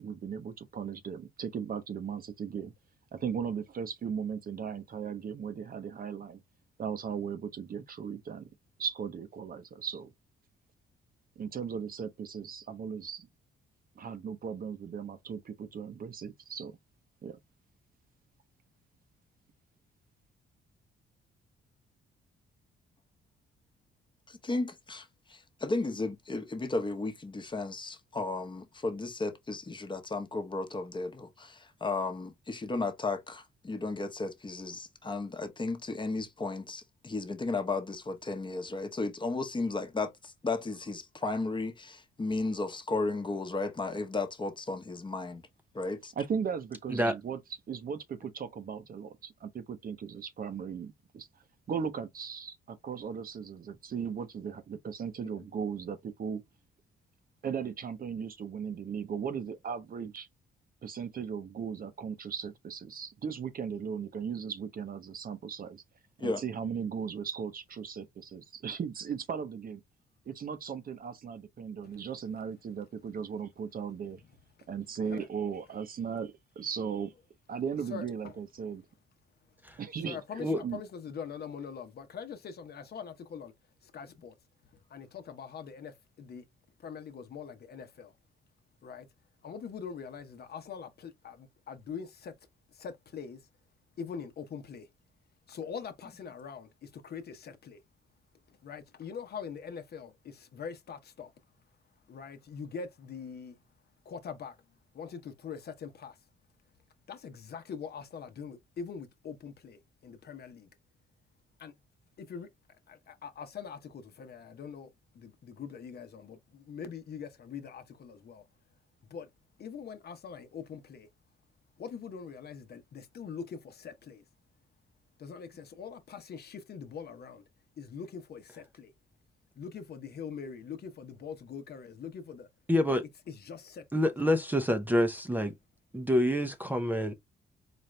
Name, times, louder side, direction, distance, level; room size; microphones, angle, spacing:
voice 1, 0.0-2.7 3.1-6.4 6.8-8.5 8.8-10.1 11.4-13.3 14.0-16.7 17.2-17.4 46.2-47.4 47.7-51.3 51.7-56.4 57.4-60.3 60.8-65.8 66.2-69.8 70.3-74.2 74.7-76.3 76.6-77.1 77.5-78.9 79.8-80.2 80.6-80.8, right 7 dB, 45° right, 0.7 m, -37 dB
voice 2, 24.3-45.4 45.7-46.1 66.2-66.4, left 3 dB, 25° left, 1.0 m, -34 dB
voice 3, 77.9-78.4 80.0-83.5 83.8-84.3 84.9-86.4 86.8-88.1 88.8-89.1 89.4-92.3 92.7-93.5 94.0-94.9 95.5-97.8 98.5-101.3 102.1-103.6 104.0-104.6 104.9-106.2 107.1-110.7 111.6-111.7 112.2-118.4 119.1-119.3 119.6-121.1 121.8-124.2 125.2-127.4 127.8-128.9 129.6-132.5 133.3-134.1, left 6 dB, 55° left, 0.9 m, -43 dB
voice 4, 79.6-80.6 132.7-133.0 133.9-135.5 135.9-137.1, left 1 dB, 10° right, 0.6 m, -28 dB
4.3 x 2.5 x 3.2 m
cardioid pair, 90°, 20 cm